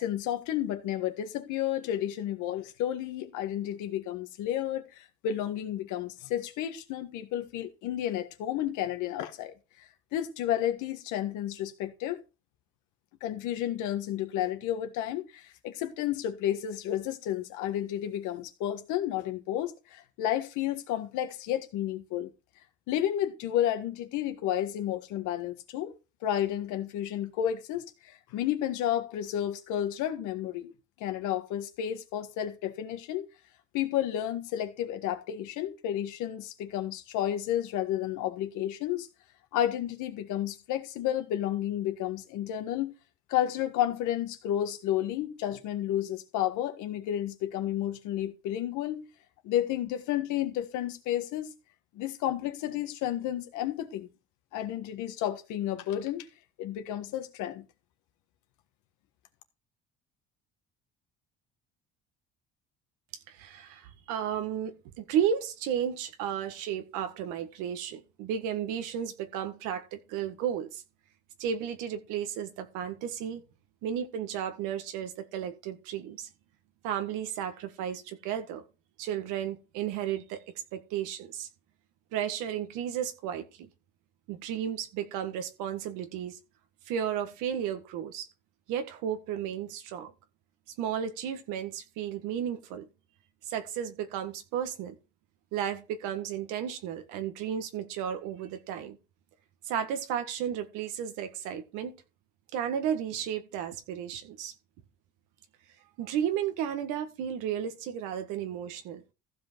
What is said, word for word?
can soften but never disappear. Tradition evolves slowly, identity becomes layered, belonging becomes situational. People feel Indian at home and Canadian outside. This duality strengthens perspective. Confusion turns into clarity over time. Acceptance replaces resistance. Identity becomes personal, not imposed. Life feels complex yet meaningful. Living with dual identity requires emotional balance too. Pride and confusion coexist. Mini Punjab preserves cultural memory. Canada offers space for self definition. People learn selective adaptation. Traditions becomes choices rather than obligations. Identity becomes flexible. Belonging becomes internal. Cultural confidence grows slowly. Judgment loses power. Immigrants become emotionally bilingual. They think differently in different spaces. This complexity strengthens empathy. Identity stops being a burden, it becomes a strength. Um, Dreams change uh, shape after migration. Big ambitions become practical goals. Stability replaces the fantasy. Mini Punjab nurtures the collective dreams. Families sacrifice together. Children inherit the expectations. Pressure increases quietly. Dreams become responsibilities. Fear of failure grows. Yet hope remains strong. Small achievements feel meaningful. Success becomes personal. Life becomes intentional and dreams mature over the time. Satisfaction replaces the excitement. Canada reshaped the aspirations. Dream in Canada feel realistic rather than emotional.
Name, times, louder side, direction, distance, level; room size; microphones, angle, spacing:
voice 1, 0.0-9.5 10.1-12.2 13.2-22.3 22.9-26.0 26.2-27.9 28.3-30.7 31.0-33.3 33.7-39.1 39.5-42.9 43.3-49.1 49.4-51.5 51.9-54.1 54.5-56.3 56.6-57.6, left 11 dB, 75° left, 1.6 m, -31 dB
voice 2, 63.3-70.8 71.4-73.4 73.8-76.3 76.8-78.6 79.0-80.4 80.7-81.5 82.1-83.7 84.3-86.4 86.9-88.3 88.7-90.1 90.8-92.9 93.5-95.0 95.5-99.0 99.6-101.9 102.5-104.5 106.0-109.0, right 9 dB, 80° right, 1.7 m, -33 dB
15.0 x 5.5 x 4.6 m
supercardioid pair, 70°, 30 cm